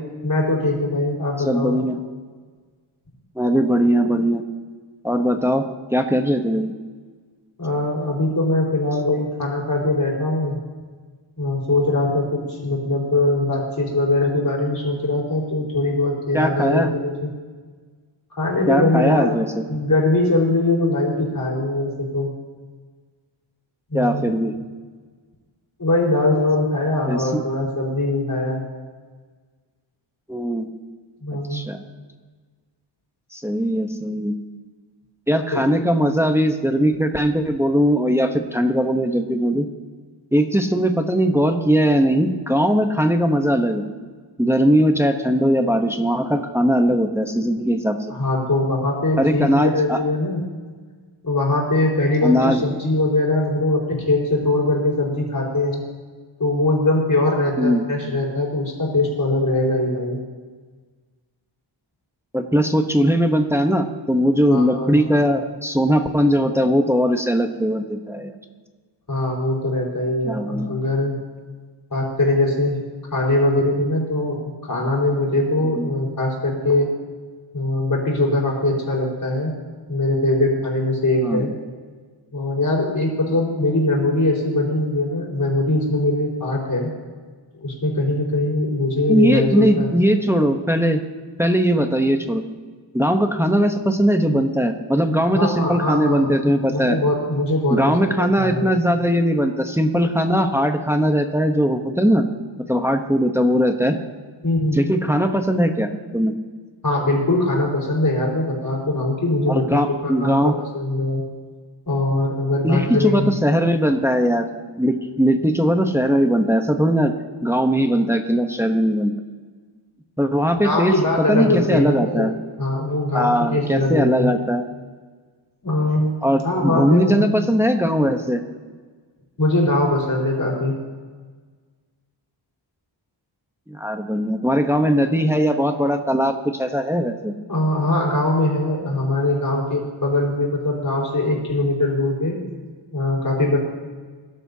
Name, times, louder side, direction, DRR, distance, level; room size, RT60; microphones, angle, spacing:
voice 1, 0.2-1.8 7.6-10.6 11.4-17.3 18.3-19.4 19.7-22.3 23.9-24.2 25.8-28.6 31.2-31.6 35.5-35.7 48.1-50.4 51.2-55.8 56.4-60.2 64.5-65.0 69.1-71.1 71.9-72.8 73.1-74.4 74.7-76.9 77.5-79.5 79.9-81.5 82.3-86.9 87.6-90.0 95.3-96.3 96.7-98.7 104.4-104.8 106.8-109.6 110.0-111.2 111.8-113.3 120.6-122.3 122.6-124.3 125.6-127.2 129.4-130.8 137.5-142.4 142.9-143.6, left 2 dB, 45° left, -3 dB, 4.7 m, -21 dB
voice 2, 1.5-2.0 3.4-4.4 5.0-6.7 16.3-16.9 18.7-19.6 23.9-24.6 27.1-27.4 30.3-30.7 31.5-31.8 33.3-34.3 35.3-39.7 40.3-43.8 44.4-48.0 49.2-50.0 52.2-52.6 57.6-57.9 62.3-68.3 70.2-70.7 75.8-75.9 81.2-81.4 89.1-91.0 91.4-92.4 92.9-97.0 97.7-102.2 102.7-104.0 104.8-105.9 106.1-106.3 109.5-110.5 112.6-114.5 114.8-117.1 117.4-119.1 120.2-120.9 121.3-122.3 123.1-124.6 126.2-128.4 133.7-137.3, equal, 5° right, 5 dB, 0.9 m, -19 dB
22.0 x 12.0 x 2.8 m, 1.5 s
wide cardioid pair, 85°, 47 cm